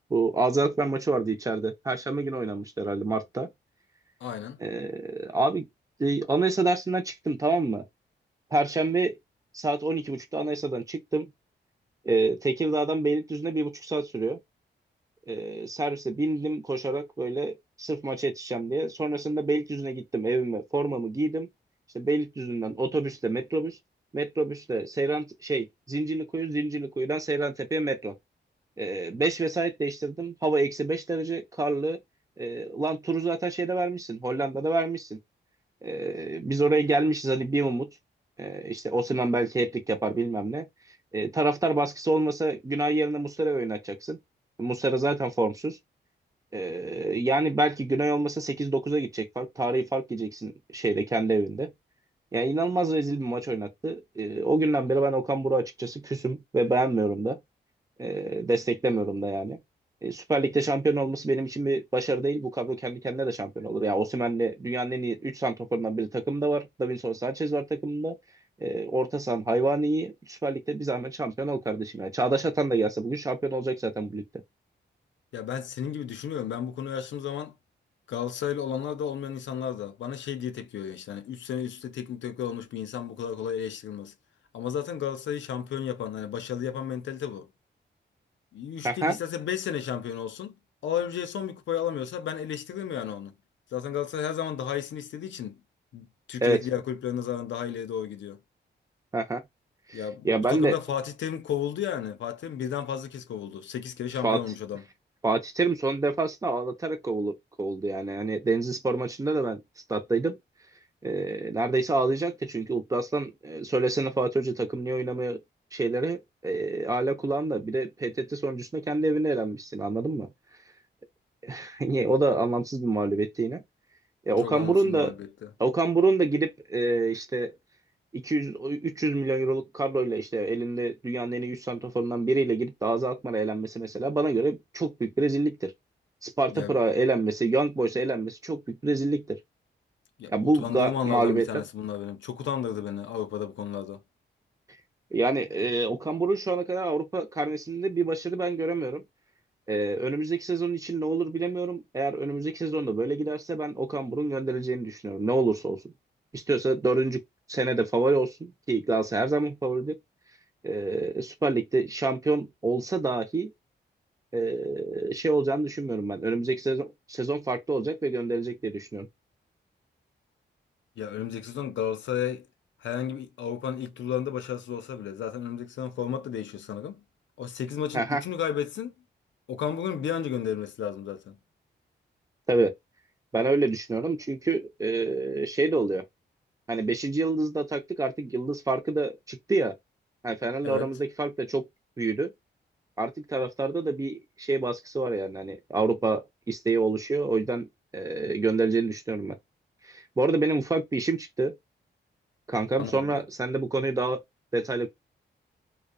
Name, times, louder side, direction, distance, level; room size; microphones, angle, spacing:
voice 1, 0.1-3.5 4.6-5.7 6.0-7.8 8.5-9.2 9.5-11.3 12.0-14.4 15.3-21.5 21.9-23.8 24.1-28.1 28.8-32.0 32.4-35.2 35.8-37.9 38.4-40.7 41.1-44.2 44.6-45.8 46.5-51.7 52.3-57.4 58.0-59.6 60.0-68.2 68.6-74.2 88.8-89.2 96.4-96.6 99.1-99.4 99.9-100.8 104.2-104.4 105.2-109.6 109.9-110.4 111.0-115.4 115.7-120.3 121.4-123.6 124.3-125.1 125.6-127.5 128.1-135.7 136.2-139.4 140.3-141.5 145.1-149.0 149.7-155.9 156.3-157.2 157.5-160.0 160.6-163.5 164.3-169.1 177.9-178.2 182.5-182.7 183.3-186.0 186.7-189.7 190.2-191.6 192.0-192.3 193.0-197.7 197.9-199.4 199.9-201.5 202.5-204.2 204.5-204.9, right 3 dB, 20° right, 0.3 m, -27 dB
voice 2, 4.2-4.6 75.3-77.5 78.1-84.1 84.5-87.5 88.5-90.5 90.8-93.3 93.7-95.6 95.9-98.4 99.9-104.8 124.4-125.5 136.5-136.8 140.2-144.0 171.0-172.5 172.8-177.0 177.4-178.9 179.5-181.4 190.6-190.9 202.8-203.2, left 9 dB, 90° left, 0.5 m, -33 dB
2.6 x 2.0 x 2.4 m
wide cardioid pair, 175°, 19 cm